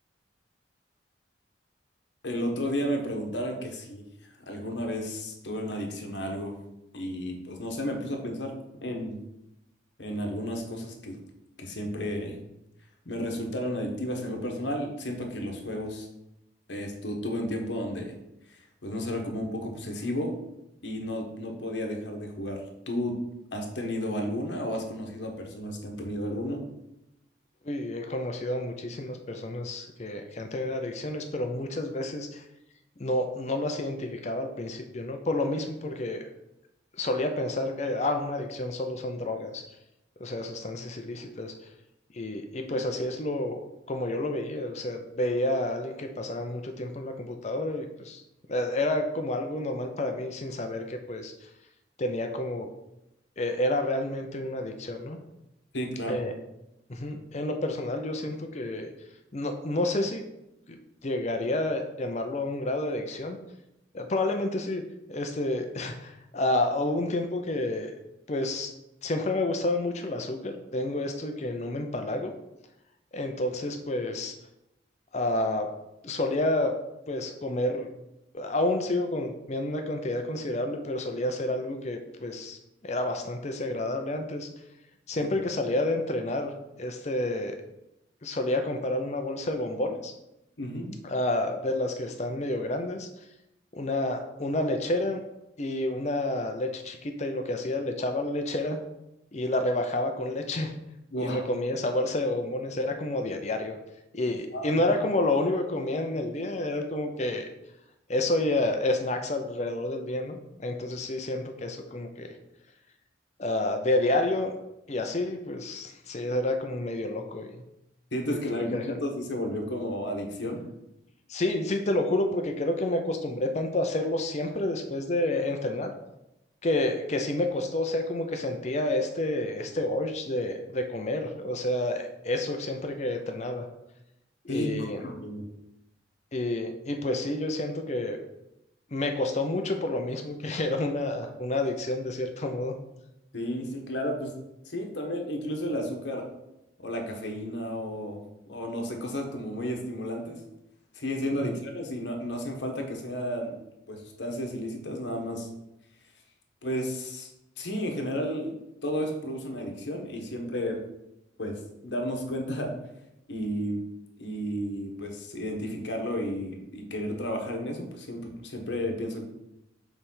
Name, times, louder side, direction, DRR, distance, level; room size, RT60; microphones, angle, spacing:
voice 1, 2.2-4.0 4.5-6.5 6.9-8.5 8.8-9.2 10.0-11.2 11.6-12.4 13.0-16.1 16.7-18.1 18.8-20.3 20.8-22.6 22.9-23.1 23.5-26.6 55.7-56.2 85.2-85.3 90.6-90.9 101.1-101.4 104.5-104.8 118.1-120.6 134.5-135.4 143.3-144.3 144.7-146.2 146.8-148.2 148.5-150.4 150.9-153.5 153.9-155.5 156.6-157.3 157.6-158.5 158.8-160.8 161.4-161.5 161.8-162.7 163.3-163.8 164.2-169.2, equal, 65° left, 2 dB, 1.3 m, -32 dB
voice 2, 27.6-32.4 33.0-36.2 37.0-39.6 40.2-41.7 42.1-43.6 43.9-48.2 48.5-51.3 52.0-52.7 53.4-55.2 56.1-56.3 56.9-58.9 59.3-60.2 60.7-63.4 63.9-64.8 65.1-67.9 68.3-68.7 69.0-72.3 73.1-74.3 75.1-75.7 76.0-76.7 77.1-77.9 78.3-82.6 82.8-84.5 85.1-86.5 86.8-87.6 88.2-90.1 91.0-93.1 93.7-95.2 95.6-98.8 99.3-100.7 101.2-103.8 104.1-107.5 108.1-112.3 113.4-114.5 114.9-117.5 118.3-119.0 121.3-125.9 126.6-133.7 134.4-135.0 136.3-138.2 138.9-142.7 146.1-146.2 151.4-151.6, left 1 dB, 35° left, 5 dB, 0.6 m, -29 dB
7.1 x 3.4 x 5.6 m, 0.88 s
head